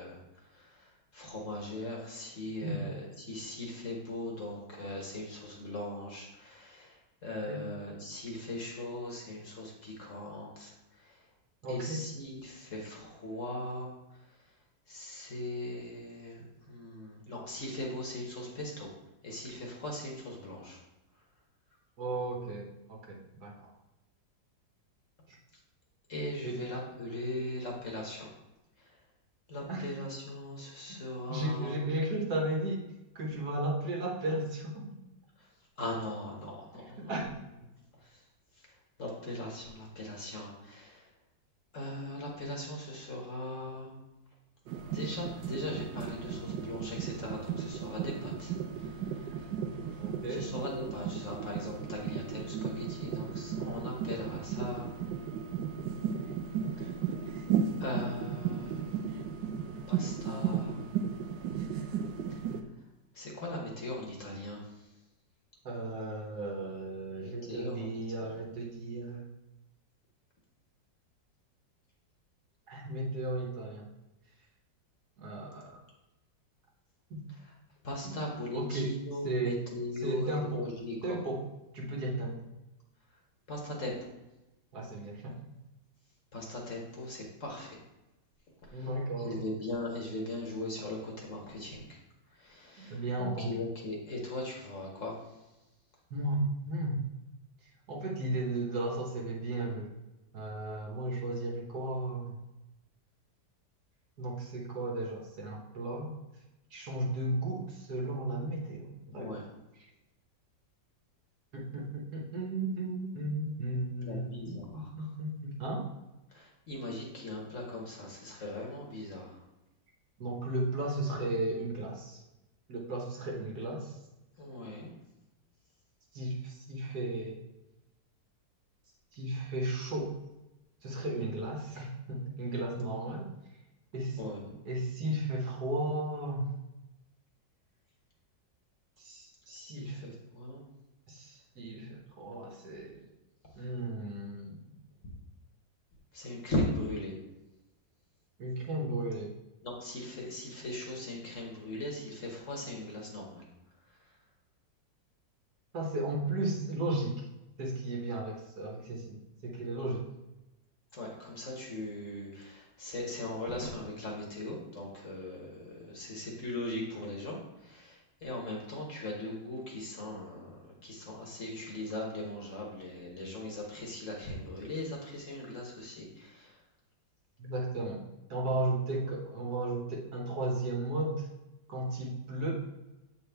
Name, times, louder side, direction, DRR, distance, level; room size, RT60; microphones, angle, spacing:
voice 1, 0.0-11.2 11.7-13.9 14.3-14.5 14.9-18.9 19.2-20.8 26.1-28.3 28.8-29.0 29.5-31.8 35.4-35.5 35.8-37.2 38.0-38.3 38.7-41.1 41.7-43.9 44.9-49.5 49.8-54.9 56.8-56.9 57.8-59.5 59.9-60.9 62.3-62.4 63.1-64.8 67.1-68.0 77.4-77.5 77.8-81.2 83.5-84.1 86.3-87.8 88.6-88.9 89.2-92.0 92.3-95.4 109.1-109.4 114.0-115.1 116.3-119.4 124.4-124.9 134.2-134.6 139.5-140.6 143.5-143.7 146.1-147.2 149.6-153.4 160.9-176.6, left 1 dB, 50° left, -1 dB, 1.4 m, -39 dB
voice 2, 11.6-12.0 22.0-23.7 25.3-25.4 26.4-26.6 29.7-29.9 30.9-31.0 31.3-32.8 33.1-34.9 36.7-37.3 50.0-50.5 65.6-69.2 72.7-73.9 75.2-75.8 77.1-77.2 78.0-78.2 78.5-78.9 79.2-79.6 80.0-80.6 81.0-81.4 81.7-82.4 84.7-85.4 88.7-89.4 92.8-93.5 96.1-97.0 97.9-99.9 100.3-102.3 104.2-106.1 106.7-109.3 111.5-115.9 120.2-122.2 122.7-123.9 126.1-127.4 129.1-130.1 130.8-133.3 133.9-134.2 134.6-136.5 139.0-140.1 141.1-143.1 143.6-144.7 148.4-149.3 155.7-157.3 157.6-160.0 177.4-178.0 178.3-181.3 181.7-182.5, right 1 dB, 60° right, -1 dB, 1.6 m, -35 dB
sound 1, 44.7-62.6, right 7 dB, 75° right, 1.3 m, -35 dB
7.9 x 4.2 x 3.4 m, 0.97 s
omnidirectional pair, 2.0 m